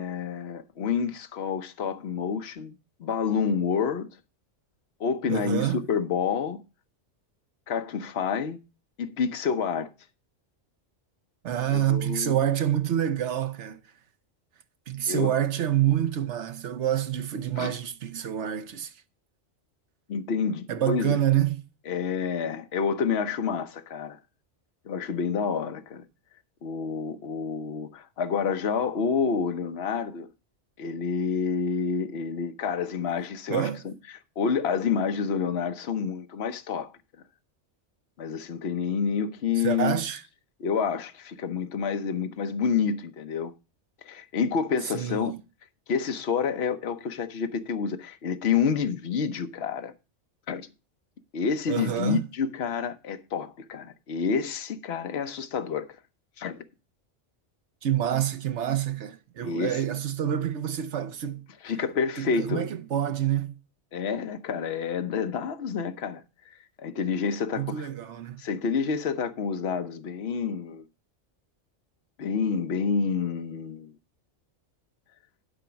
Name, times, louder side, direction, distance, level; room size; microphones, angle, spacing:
voice 1, 0.0-2.7 3.0-4.1 5.0-6.6 7.7-8.6 9.0-9.9 11.7-12.4 15.1-15.3 17.6-17.7 20.1-21.2 21.9-24.2 24.9-26.0 26.6-30.3 30.8-33.6 34.4-36.9 38.2-40.0 40.6-43.5 44.0-45.4 45.9-49.9 50.5-50.7 51.3-55.9 56.4-56.6 59.4-59.7 61.6-62.7 63.9-67.9 68.4-70.8 72.2-73.9, left 6 dB, 60° left, 1.1 m, -28 dB
voice 2, 5.3-5.8 11.4-13.8 14.9-18.9 20.7-21.6 33.5-33.8 39.6-40.2 44.9-45.4 51.7-52.2 57.8-61.5 62.2-63.6 67.6-68.4, right 11 dB, 70° right, 1.2 m, -27 dB
12.0 x 5.1 x 5.7 m
omnidirectional pair, 1.3 m